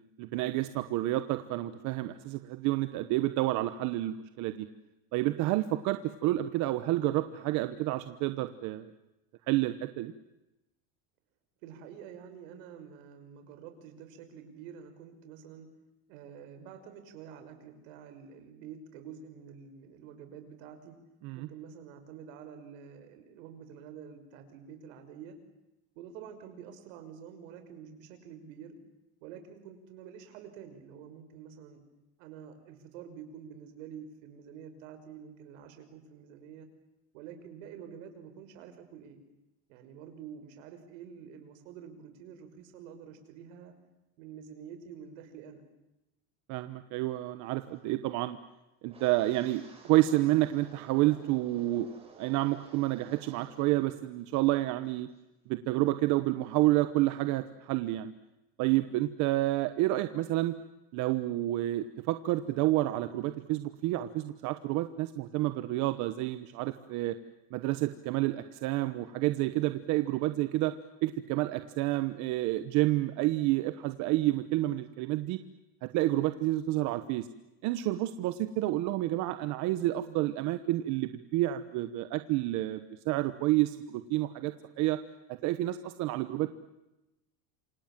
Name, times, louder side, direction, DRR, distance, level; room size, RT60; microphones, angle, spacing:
voice 1, 0.2-4.7 5.1-8.9 9.5-10.1 21.2-21.5 46.5-48.4 48.8-51.9 52.2-55.1 55.5-58.1 58.6-60.5 60.9-67.2 67.5-70.7 71.0-75.4 75.8-77.3 77.6-85.0 85.3-86.5, right 16 dB, 50° right, 11 dB, 1.2 m, -29 dB
voice 2, 11.6-15.7 16.1-21.0 21.3-25.4 26.0-28.7 29.2-31.8 32.2-36.7 37.1-39.2 39.7-43.7 44.2-45.6, right 8 dB, 75° right, 8 dB, 5.8 m, -48 dB
Wind, 48.9-53.7 54.0-54.4 54.8-55.1, right 4 dB, 15° right, 6.2 m, -55 dB
28.0 x 26.0 x 7.5 m, 0.97 s
cardioid pair, 170°, 38 cm